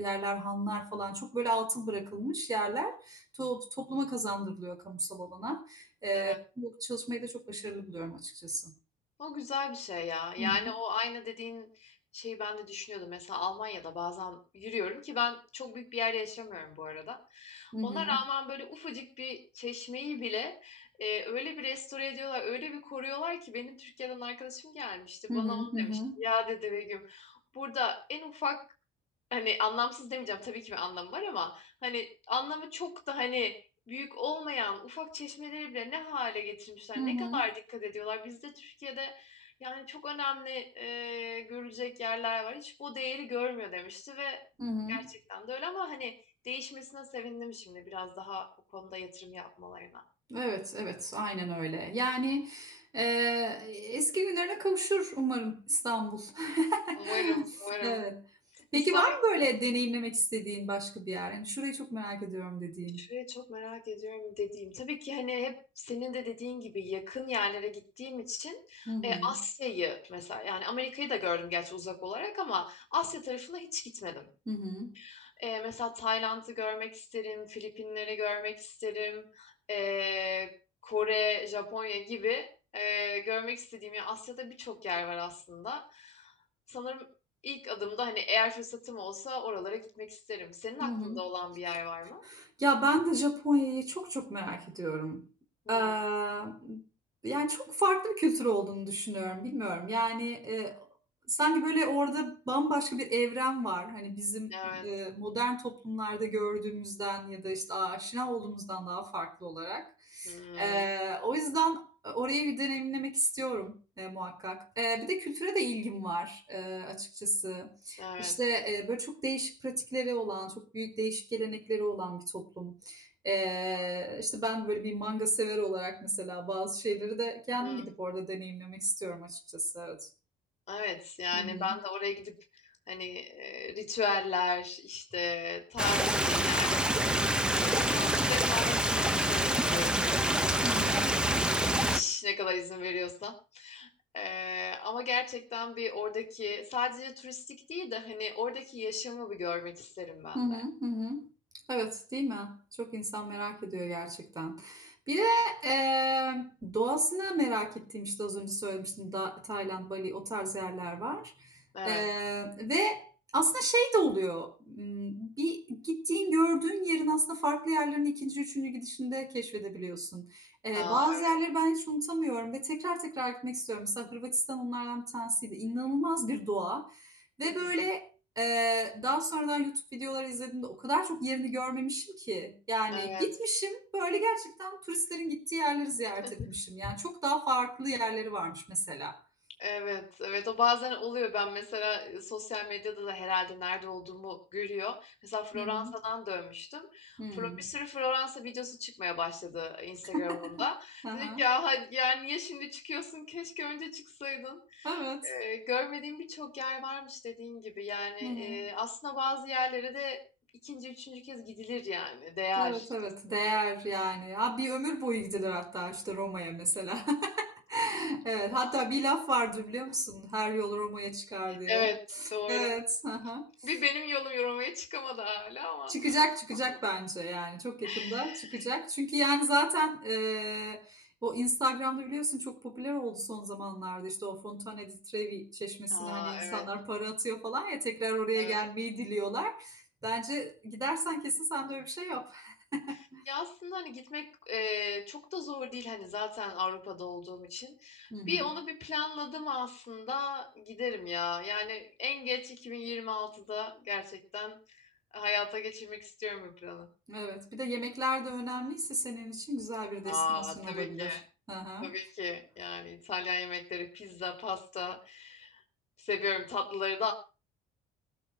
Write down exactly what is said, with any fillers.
yerler, hanlar falan çok böyle atıl bırakılmış yerler to topluma kazandırılıyor kamusal alana. Eee, Evet. bu çalışmayı da çok başarılı buluyorum açıkçası. O güzel bir şey ya. Hı Yani, hı. o aynı dediğin şeyi ben de düşünüyordum. Mesela Almanya'da bazen yürüyorum ki ben çok büyük bir yerde yaşamıyorum bu arada. Hı Ona hı. rağmen böyle ufacık bir çeşmeyi bile, eee, öyle bir restore ediyorlar, öyle bir koruyorlar ki benim Türkiye'den arkadaşım gelmişti. Hı Bana hı. onu Hı demişti. hı. "Ya," dedi, "Begüm, burada en ufak, hani, anlamsız demeyeceğim, tabii ki bir anlamı var ama, hani, anlamı çok da, hani, büyük olmayan ufak çeşmeleri bile ne hâle Hı getirmişler, ne hı. kadar dikkat ediyorlar." Bizde Türkiye'de, yani, çok önemli, eee, görülecek yerler var. Hiç bu değeri görmüyor demişti ve Hı hı. gerçekten de öyle ama, hani, değişmesine sevindim şimdi biraz daha bu konuda yatırım yapmalarına. Evet, evet, aynen öyle. Yani, eee, eski günlerine kavuşur umarım İstanbul. Umarım, umarım. Evet. Peki var mı İstanbul böyle deneyimlemek istediğin başka bir yer? Hani, "Şurayı çok merak ediyorum." dediğin? Şurayı çok merak ediyorum dediğim, tabii ki, hani, hep senin de dediğin gibi yakın yerlere gittiğim için, Hı eee, hı. Asya'yı mesela, yani, Amerika'yı da gördüm gerçi uzak olarak ama Asya tarafına hiç gitmedim. Hı hı. Eee, mesela Tayland'ı görmek isterim, Filipinler'i görmek isterim, eee, Kore, Japonya gibi, eee, görmek istediğim, ya, Asya'da birçok yer var aslında. Sanırım ilk adımda, hani, eğer fırsatım olsa oralara gitmek isterim. Senin Hı hı. aklında olan bir yer var mı? Ya, ben de Japonya'yı çok çok merak ediyorum. Eee, Hımm. yani, çok farklı bir kültür olduğunu düşünüyorum. Bilmiyorum, yani, eee, sanki böyle orada bambaşka bir evren var. Hani, bizim, Evet. eee, modern toplumlarda gördüğümüzden ya da, işte, aşina olduğumuzdan daha farklı olarak. Hımm. Eee, o yüzden orayı bir deneyimlemek istiyorum, eee, muhakkak. Eee, bir de kültüre de ilgim var, eee, açıkçası. İşte, Evet. eee, böyle çok değişik pratikleri olan, çok büyük değişik gelenekleri olan bir toplum. Eee, işte, ben böyle bir manga severi olarak mesela bazı şeyleri de kendim Hımm. gidip orada deneyimlemek istiyorum açıkçası. Evet. Evet, Hı yani, hı. ben de oraya gidip, hani, eee, ritüeller, işte, tarihi mutlaka hepsini görmek istiyorum. Hı hı. İş ne kadar izin veriyorsa. Eee, ama gerçekten bir oradaki sadece turistik değil de, hani, oradaki yaşamı bir görmek isterim Hı ben de. hı. Hı hı. Evet, değil mi? Çok insan merak ediyor gerçekten. Bir de, emm, doğasını merak ettiğim, işte, az önce söylemiştim, da Tayland, Bali o tarz yerler var. Evet. Eee, ve aslında şey de oluyor, ımm, bir gittiğin, gördüğün yerin aslında farklı yerlerini ikinci üçüncü gidişinde keşfedebiliyorsun. Eee, A, bazı evet. yerleri ben hiç unutamıyorum ve tekrar tekrar gitmek istiyorum. Mesela Hırvatistan onlardan bir tanesiydi. İnanılmaz bir doğa Hı ve hı. böyle, eee, daha sonradan YouTube videoları izlediğimde o kadar çok yerini görmemişim ki, yani Evet. gitmişim, böyle gerçekten turistlerin gittiği yerleri ziyaret etmişim. Yani çok daha farklı yerleri varmış mesela. Evet, evet, o bazen oluyor. Ben mesela, eee, sosyal medyada da herhâlde nerede olduğumu görüyor. Mesela Hı hı. Floransa'dan dönmüştüm. Flo bir Hımm. sürü Floransa videosu çıkmaya başladı Instagram'ımda. Hı Dedim ki, hı. "Ya, ha ya, niye şimdi çıkıyorsun? Keşke önce çıksaydın." Evet. Eee, görmediğim birçok yer varmış dediğin gibi. Yani, Hı hı. eee, aslında bazı yerlere de ikinci üçüncü kez gidilir yani. Değer Evet, evet, kesinlikle. değer yani. Ya, bir ömür boyu gidilir hatta, işte, Roma'ya mesela. Evet, hatta bir laf vardır biliyor musun? "Her yol Roma'ya çıkar." diye. Evet, doğru. Evet, hı hı. Bir benim yolum Roma'ya çıkamadı hâlâ ama. Çıkacak, çıkacak bence yani çok yakında çıkacak. Çünkü yani zaten, eee, o Instagram'da biliyorsun çok popüler oldu son zamanlarda. İşte o Fontana di Trevi çeşmesine, hani, A, evet, insanlar para atıyor falan ya, tekrar oraya evet. gelmeyi diliyorlar. Bence gidersen kesin sen de öyle bir şey yap. Ya, aslında, hani, gitmek, eee, çok da zor değil, hani, zaten Avrupa'da olduğum için. Hı Bir hı. onu bir planladım aslında giderim ya. Yani en geç iki bin yirmi altıda gerçekten hayata geçirmek istiyorum bu planı. Evet, bir de yemekler de önemliyse senin için güzel bir A, destinasyon tabii ki, olabilir. Hı hı. tabii ki. Yani İtalyan yemekleri, pizza, pasta seviyorum. Tatlıları da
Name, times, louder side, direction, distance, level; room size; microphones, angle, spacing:
voice 1, 0.0-8.7 10.4-10.6 17.7-18.2 25.3-26.2 36.9-37.4 44.6-45.1 50.3-57.5 57.8-58.2 58.7-63.0 68.9-69.4 74.5-75.0 90.8-91.2 92.2-95.3 95.7-96.8 97.2-100.9 101.3-130.0 131.3-131.8 140.6-141.2 150.3-151.3 151.7-161.5 161.8-178.1 178.4-189.2 195.5-195.9 197.2-197.6 200.1-200.4 201.0-201.4 204.8-205.3 208.2-208.7 212.6-221.9 222.5-223.5 225.9-243.2 248.1-248.5 257.1-261.2 261.5-262.0, right 1 dB, 20° right, 4.1 m, -33 dB
voice 2, 9.2-28.6 29.3-44.4 44.9-46.1 46.4-48.5 48.7-50.0 57.0-58.0 58.9-59.0 62.9-74.3 75.0-80.5 80.8-86.3 86.7-87.1 87.4-92.2 95.7-95.9 104.5-104.9 110.3-110.9 118.0-118.4 123.7-123.8 127.6-127.9 130.7-140.8 141.4-143.9 144.1-150.6 161.7-162.1 170.7-171.3 177.4-177.7 182.9-183.3 186.2-186.5 186.8-186.9 189.6-210.2 210.6-212.9 213.3-213.7 218.5-218.8 221.5-222.0 222.3-222.7 223.6-225.9 227.8-228.7 235.9-236.7 238.4-238.6 243.3-256.9 260.0-261.2 261.8-265.6 266.0-267.1, left 6 dB, 40° left, 3.5 m, -36 dB
Stream, 135.8-142.0, right 1 dB, 5° right, 1.3 m, -27 dB
19.0 x 7.1 x 6.2 m
cardioid pair, 110°, 17 cm